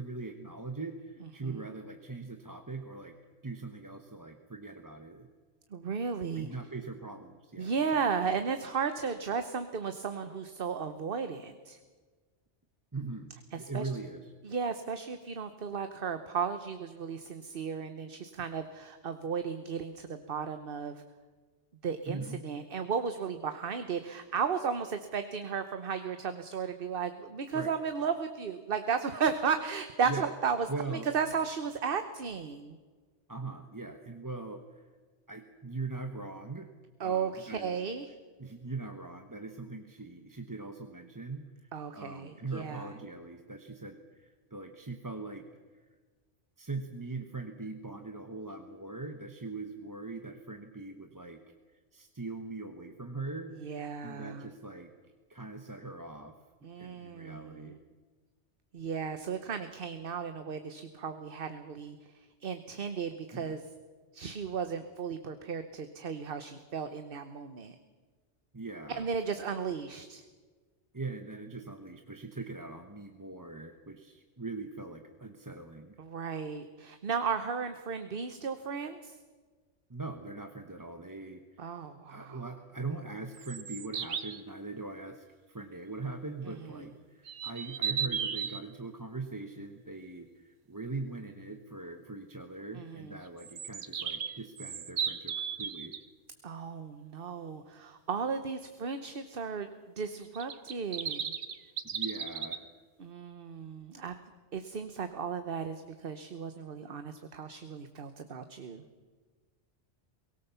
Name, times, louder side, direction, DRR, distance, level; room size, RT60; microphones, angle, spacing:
voice 1, 0.0-3.2 3.4-5.3 6.3-8.0 12.9-13.3 13.6-14.3 22.1-22.4 27.5-27.7 30.1-30.3 30.7-31.1 33.3-34.8 35.3-36.7 37.0-37.8 38.4-45.4 46.6-51.4 51.7-53.5 54.0-54.9 55.3-56.3 56.8-57.8 63.3-63.6 68.5-69.1 70.9-76.0 79.9-81.8 82.1-95.9 101.8-102.7, right 3 dB, 20° right, 5 dB, 1.0 m, -41 dB
voice 2, 5.7-6.5 7.6-11.8 13.5-13.9 14.4-21.0 21.8-32.8 37.0-38.1 41.7-42.9 53.6-54.5 56.6-57.8 58.7-63.6 64.1-67.8 68.9-70.2 76.0-79.2 81.6-82.5 86.5-86.9 92.8-93.2 96.4-99.7 100.0-101.3 103.0-104.1 104.5-108.8, right 6 dB, 55° right, 9 dB, 1.1 m, -35 dB
sound 1, 83.3-84.4 87.3-88.6 93.4-96.0 100.3-102.6, right 7 dB, 85° right, 1.4 m, -35 dB
23.0 x 18.0 x 6.9 m, 1.4 s
omnidirectional pair, 1.2 m